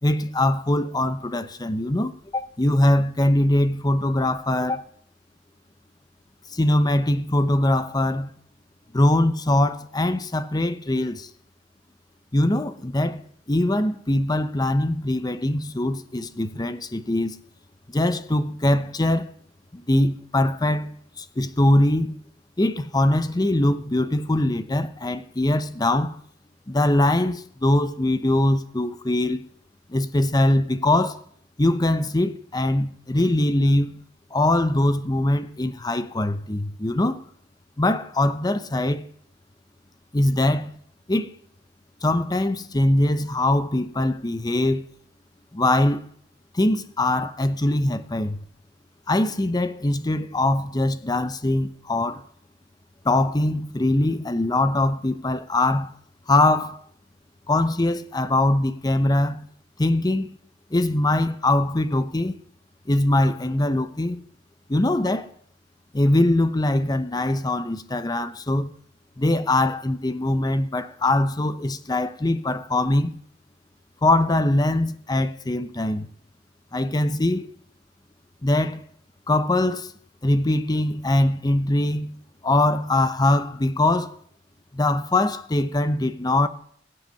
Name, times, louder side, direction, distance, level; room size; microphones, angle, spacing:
voice 1, 0.0-4.8 6.5-8.3 8.9-11.3 12.3-13.2 13.5-17.4 17.9-19.3 19.7-22.2 22.6-26.2 26.7-29.4 29.9-31.2 31.6-34.0 34.3-37.2 37.8-39.0 40.1-40.7 41.1-41.3 42.0-44.8 45.5-46.1 46.5-48.4 49.1-52.2 53.0-55.9 56.3-56.8 57.5-59.5 59.8-60.4 60.7-62.4 62.9-64.2 64.7-65.3 65.9-68.7 69.2-73.1 74.0-76.1 76.7-77.5 78.4-78.8 79.3-79.9 80.2-82.2 82.4-84.2 84.7-86.5, left 1 dB, 20° left, 0.7 m, -22 dB
20.5 x 7.9 x 6.4 m
head